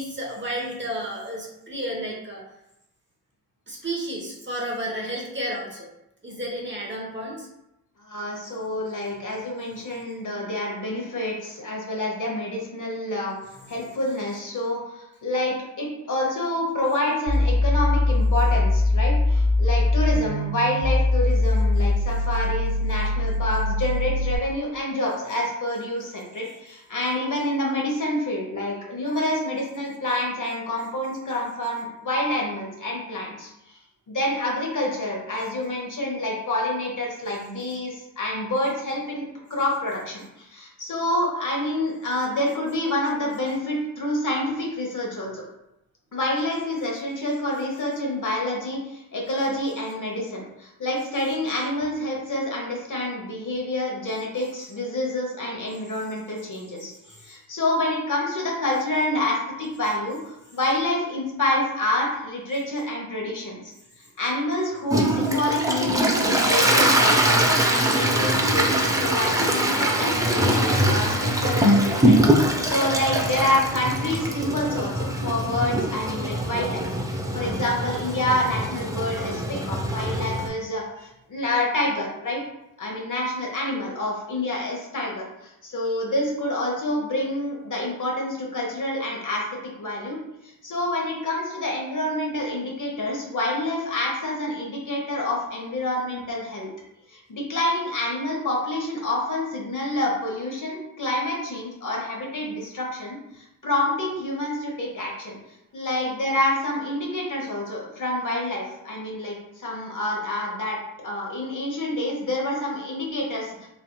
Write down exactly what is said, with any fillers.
these uh, wild uh, s- crea- like uh, species for our healthcare also. Is there any add-on points? Uh, so, like as you mentioned, uh, their benefits as well as their medicinal uh, helpfulness. So, like it also provides an economic importance, right? Like tourism, wildlife tourism, like safaris, national parks, generates revenue and jobs, as per you said, right? And even in the medicine field, like numerous medicinal plants and compounds come from wild animals and plants. Then agriculture, as you mentioned, like pollinators like bees and birds help in crop production. So I mean, uh, there could be one of the benefit through scientific research also. Wildlife is essential for research in biology, ecology, and medicine. Like studying animals helps us understand behavior, genetics, diseases, and environmental changes. So, when it comes to the cultural and aesthetic value, wildlife inspires art, literature, and traditions. Animals hold symbolic meanings in ancient cultures and heritage stories like elephant and elephant are featured as well. So, like there are country symbols also for birds and like wildlife. For example, India national bird is peacock, wildlife is uh, la- tiger, right? I mean, national animal of India is tiger. So, this could also bring the importance to cultural and aesthetic value. So, when it comes to the environmental indicators, wildlife acts as an indicator of environmental health. Declining animal population often signal uh, pollution, climate change, or habitat destruction, prompting humans to take action. Like there are some indicators also from wildlife. I mean, like some uh, uh, that uh, in ancient days there were some indicators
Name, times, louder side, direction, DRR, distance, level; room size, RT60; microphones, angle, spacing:
voice 1, 0.0-2.4 3.7-5.9 6.2-7.5 13.5-13.8 26.4-26.6 65.7-65.8 79.1-80.2 85.8-86.0 99.7-99.9, right 1 dB, 25° right, -2 dB, 1.0 m, -33 dB
voice 2, 8.0-13.4 13.7-33.5 34.1-39.2 39.5-45.4 46.1-63.7 64.2-76.8 77.3-82.4 82.8-90.2 90.4-96.7 97.1-105.4 105.7-110.8 111.0-113.7, left 1 dB, 45° left, -2 dB, 1.2 m, -27 dB
sound 1, 17.3-24.4, left 2 dB, 85° right, 0.6 m, -21 dB
Toilet flush, 64.9-80.5, right 1 dB, 10° right, 0.5 m, -22 dB
3.3 x 2.7 x 2.3 m, 0.86 s
supercardioid pair, 45°, 44 cm